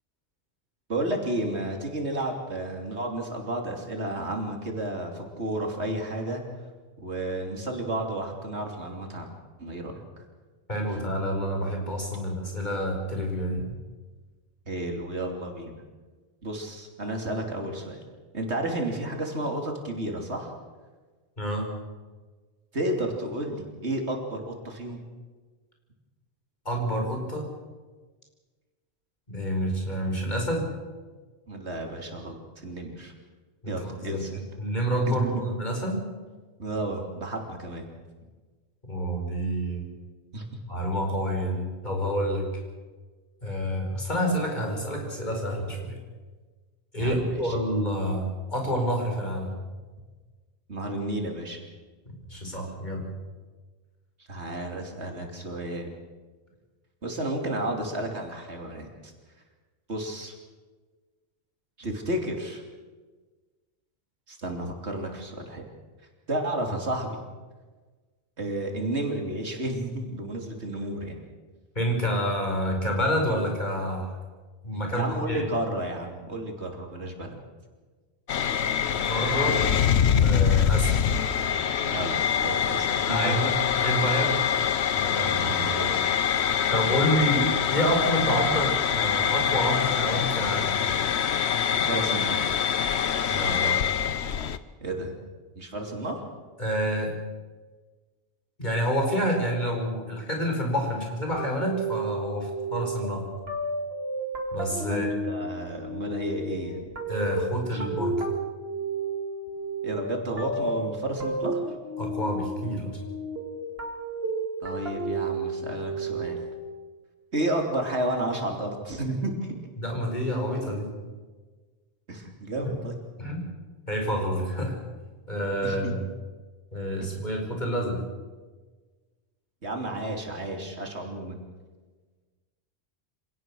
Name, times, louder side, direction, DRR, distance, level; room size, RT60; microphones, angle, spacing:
voice 1, 0.9-6.4 7.0-9.3 9.6-10.0 13.6-13.7 14.7-15.8 16.4-18.0 18.3-20.5 22.7-25.0 31.5-33.1 33.7-34.3 35.1-35.4 36.6-37.9 40.3-40.4 47.0-47.6 50.7-51.6 54.3-55.9 57.0-59.1 59.9-60.3 61.8-62.6 64.3-65.7 66.3-67.2 68.4-71.2 74.7-77.4 81.8-83.5 85.3-86.0 91.9-92.5 94.8-95.2 95.6-96.2 104.7-106.9 107.7-107.9 109.8-111.6 114.6-116.4 117.3-119.5 122.1-123.0 125.6-125.9 129.6-131.4, right 1 dB, 90° right, 2 dB, 3.5 m, -32 dB
voice 2, 10.7-13.6 21.4-21.7 26.7-27.5 29.3-30.7 33.6-34.2 34.6-36.0 38.9-39.8 40.7-42.5 43.4-46.0 46.9-49.6 52.3-53.1 71.8-74.2 74.6-75.5 79.0-79.6 80.2-81.0 83.0-84.4 84.9-85.5 86.7-87.5 87.7-90.7 93.3-93.8 96.6-97.1 98.6-103.2 104.5-105.1 107.1-108.3 112.0-113.0 119.8-120.9 122.6-122.7 123.2-123.4 123.9-124.7 125.3-126.0 126.7-128.0, equal, 45° left, 1 dB, 5.3 m, -28 dB
sound 1, 78.3-94.6, left 8 dB, 80° left, 1.2 m, -25 dB
sound 2, 101.3-116.7, right 2 dB, 65° right, 2.7 m, -32 dB
26.0 x 18.0 x 6.4 m, 1.3 s
omnidirectional pair, 1.1 m